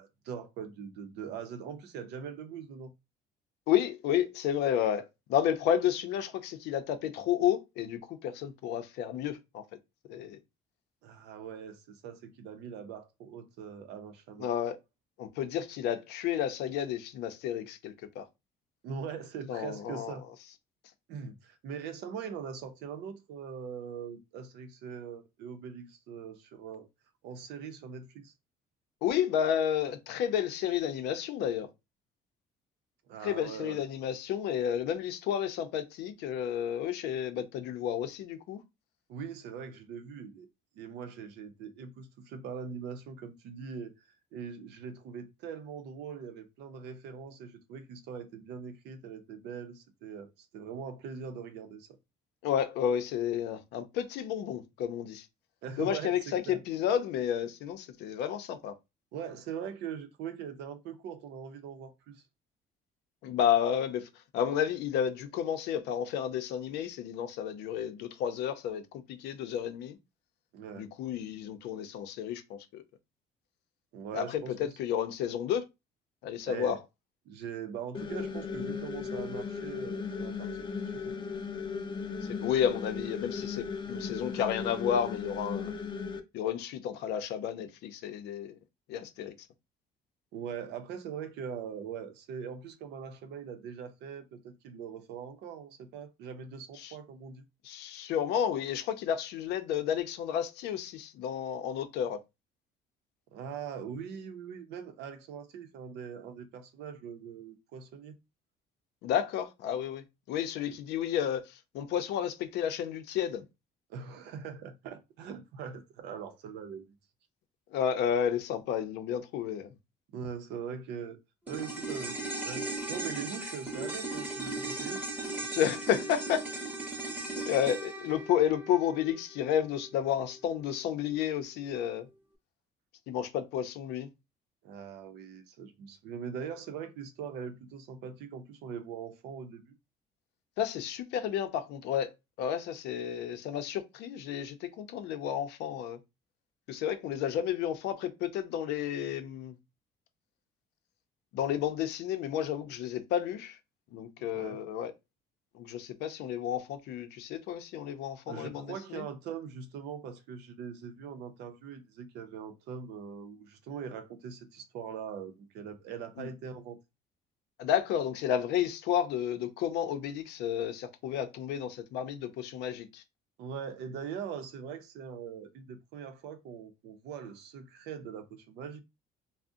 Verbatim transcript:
J'adore quoi, de, de, de A à Z. En plus, il y a Jamel Debbouze dedans. Oui, oui, c'est vrai, ouais, ouais. Non, mais le problème de ce film-là, je crois que c'est qu'il a tapé trop haut et du coup, personne pourra faire mieux, en fait. C'est- Ah ouais, c'est ça, c'est qu'il a mis la barre trop haute euh, Alain Chabat. Ouais, ouais. On peut dire qu'il a tué la saga des films Astérix, quelque part. Ouais, c'est presque ça. Dans- Mais récemment, il en a sorti un autre, euh, Astérix et, euh, et Obélix, euh, sur, euh, en série sur Netflix. Oui, bah, très belle série d'animation d'ailleurs. Très Ah belle ouais, série ouais. d'animation et euh, même l'histoire est sympathique. Euh, oui, j'ai- bah, t'as dû le voir aussi du coup. Oui, c'est vrai que je l'ai vu. Et, et moi, j'ai j'ai été époustouflé par l'animation, comme tu dis. Et, et je je l'ai trouvé tellement drôle. Il y avait plein de références. Et j'ai trouvé que l'histoire était bien écrite. Elle était belle. C'était euh, c'était vraiment un plaisir de regarder ça. Ouais, ouais, ouais, c'est un, un petit bonbon, comme on dit. Dommage Ouais, qu'avec c'est cinq clair. épisodes, mais euh, sinon c'était vraiment sympa. Ouais, c'est vrai que j'ai trouvé qu'elle était un peu courte. On a envie d'en voir plus. Bah, ouais, mais f- à mon avis, il a dû commencer par en faire un dessin animé. Il s'est dit non, ça va durer deux trois heures, ça va être compliqué, deux heures et demie. Du Ouais, coup, ils ont tourné ça en série, je pense que. ouais, je Après, pense que peut-être qu'il y aura une saison deux. Allez Eh, savoir. j'ai, bah, en tout cas, je pense que vu comment ça a marché, euh, ça va partir là-dessus, hein. C'est, oui, à mon avis, même si c'est une saison qui a rien à voir, mais il y aura un- il y aura une suite entre Ala Shaba, Netflix et, des- et Astérix. Ouais, après, c'est vrai que, euh, ouais, c'est, en plus, comme Alain Chabat, il a déjà fait, peut-être qu'il le refera encore, on sait pas. Jamais deux cent trois, comme on dit. Sûrement, oui. Et je crois qu'il a reçu l'aide d'Alexandre Astier aussi, dans, en auteur. Ah, oui, oui, oui, même Alexandre Astier, il fait un des, un des personnages, le, le poissonnier. D'accord. Ah oui, oui. Oui, celui qui dit oui, euh, mon poisson a respecté la chaîne du tiède. Ouais, alors, celle-là, elle est mythique. Ah, euh, elle est sympa, ils l'ont bien trouvé. Ouais, c'est vrai que. Ouais, écoute, euh, ouais. Non, mais les mouches, c'est Ahmed, hein, tu t'as essayé? Euh, le, pau- et le pauvre Obélix qui rêve de s- d'avoir un stand de sanglier aussi, euh, parce qu'il mange pas de poisson, lui. Ah oui, ça je me souviens. Mais d'ailleurs, c'est vrai que l'histoire elle est plutôt sympathique. En plus, on les voit enfants au début. Ça, c'est super bien, par contre, ouais. Ah ouais, ça, c'est, ça m'a surpris. J'ai- J'étais content de les voir enfants. euh. Parce que c'est vrai qu'on les a jamais vus enfants. Après, peut-être dans les, dans les bandes dessinées, mais moi, j'avoue que je les ai pas lus. Donc, Ouais. euh, ouais. Donc, je sais pas si on les voit enfants. Tu, tu sais, toi, si on les voit enfants dans Je les bandes crois qu'il y a dessinées? un tome justement parce que je les ai vus en interview et ils disaient qu'il y avait un tome euh, où justement il racontait cette histoire-là. euh, donc elle a, elle a pas été inventée. Ah, d'accord, donc c'est la vraie histoire de, de comment Obélix euh, s'est retrouvé à tomber dans cette marmite de potions magiques. Ouais, et d'ailleurs, c'est vrai que c'est euh, une des premières fois qu'on qu'on voit le secret de la potion magique.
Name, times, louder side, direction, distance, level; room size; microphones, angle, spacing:
voice 1, 0.0-2.9 11.0-14.5 18.8-20.2 21.1-26.9 27.2-28.3 33.1-33.9 39.1-40.5 40.7-43.9 44.3-51.9 55.6-56.6 59.1-62.2 70.5-70.9 73.9-74.7 76.4-76.8 77.3-80.5 80.8-81.1 90.3-97.4 103.3-108.2 110.7-110.8 113.9-117.0 120.1-121.2 121.5-122.2 122.4-125.0 134.6-139.7 154.3-154.6 158.3-166.8 173.4-178.8, right 7 dB, 85° right, 0.6 m, -42 dB
voice 2, 3.7-9.6 10.1-10.4 14.4-14.8 15.2-18.2 19.5-20.1 29.0-31.7 33.2-38.6 52.4-55.3 55.8-58.8 63.2-68.8 69.1-70.0 70.8-72.8 74.1-75.6 76.2-76.8 82.3-85.7 86.3-88.5 88.9-89.3 96.8-96.9 97.6-102.2 109.0-111.4 111.7-113.4 117.7-119.7 125.5-126.4 127.3-132.1 133.1-134.1 140.6-142.1 142.4-146.0 146.7-149.5 151.3-153.6 153.9-154.9 155.6-159.0 166.2-166.3 167.6-173.0, left 9 dB, 85° left, 0.5 m, -31 dB
sound 1, 77.9-86.2, left 5 dB, 30° left, 0.5 m, -36 dB
sound 2, 121.5-130.0 130.2-130.3, right 2 dB, 10° right, 0.7 m, -37 dB
2.5 x 2.1 x 3.6 m
cardioid pair, 110°, 17 cm